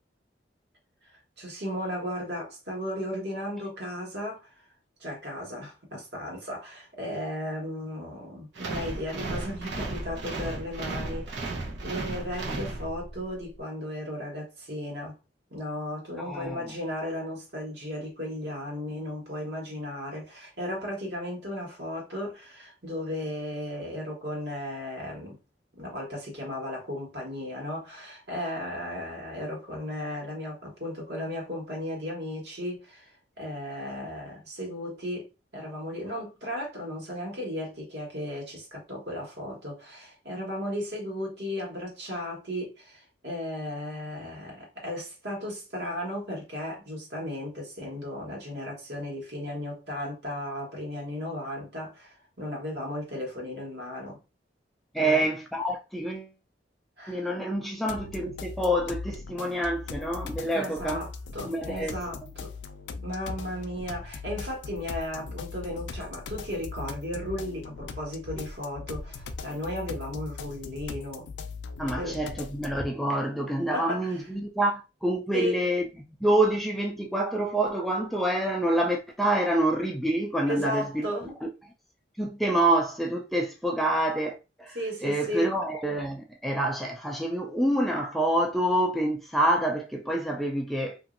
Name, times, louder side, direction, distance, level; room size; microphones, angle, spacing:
voice 1, 1.4-4.5 5.0-15.2 15.5-25.4 25.8-54.2 55.0-55.2 57.0-57.3 60.5-62.5 63.0-71.2 71.9-72.2 73.7-74.2 75.3-75.6 80.5-81.4 84.7-85.5, left 1 dB, 65° right, 1.3 m, -35 dB
sound 1, 8.6-13.3, right 2 dB, 90° right, 0.9 m, -34 dB
voice 2, 16.3-16.7 54.9-56.3 57.1-61.1 61.4-62.0 71.8-75.8 76.2-81.1 81.4-81.5 82.2-84.8 85.0-91.0, right 1 dB, ahead, 0.3 m, -27 dB
sound 2, 57.9-72.9, left 4 dB, 80° left, 0.4 m, -39 dB
3.0 x 2.6 x 2.5 m
head